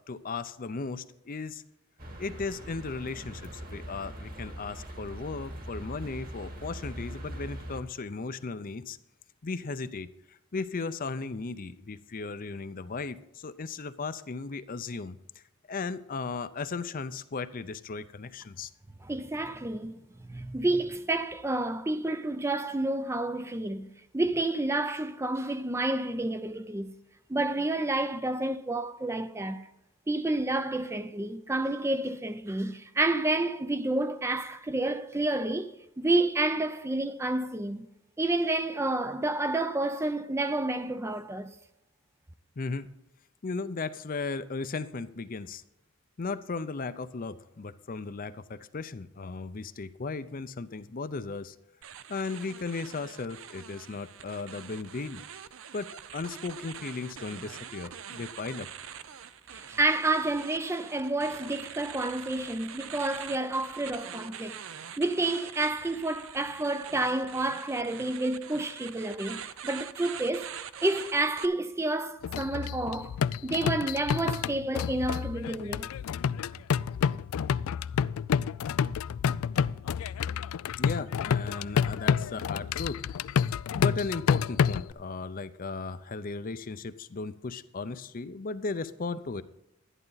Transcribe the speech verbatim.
to ask the most is it is in the relationships. We are we can ask for work, for money, for opportunities, but when it comes to emotional needs, we hesitate. We fear sounding needy. We fear ruining the vibe. So instead of asking, we assume, and uh, assumptions quietly destroy connections. Exactly. We expect uh, people to just know how we feel. We think love should come with mind reading abilities. But real life doesn't work like that. People love differently, communicate differently, and when we don't ask clear, clearly, we end up feeling unseen, even when uh, the other person never meant to hurt us. Mhm. You know, that's where resentment begins. Not from the lack of love, but from the lack of expression. Uh, we stay quiet when something bothers us, and we convince ourselves it is not uh, the big deal. But unspoken feelings don't disappear, they pile up. And our generation avoids difficult conversations because we are afraid of conflict. We think asking for effort, time, or clarity will push people away. But the truth is, if asking scares someone off, they were never stable enough to begin with. Yeah, and uh, that's the hard truth. But an important point, uh, like uh, healthy relationships don't push honesty, but they respond to it.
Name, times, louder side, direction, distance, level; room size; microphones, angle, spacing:
voice 1, 0.0-1.6 2.2-9.0 9.4-15.2 15.7-18.7 42.6-42.9 43.4-45.6 46.2-51.6 52.1-55.2 55.7-58.7 80.8-89.4, left 4 dB, 40° left, 0.6 m, -36 dB
sound 1, 2.0-7.8, right 1 dB, 45° right, 1.9 m, -42 dB
voice 2, 19.0-20.0 20.3-26.9 27.3-29.7 30.1-37.9 38.2-41.5 59.5-64.6 65.0-70.5 70.8-75.9, right 2 dB, 15° right, 0.5 m, -29 dB
sound 2, 51.8-71.5, right 8 dB, 70° right, 0.6 m, -44 dB
sound 3, 72.2-84.9, left 7 dB, 90° left, 0.3 m, -29 dB
12.0 x 11.0 x 4.0 m
head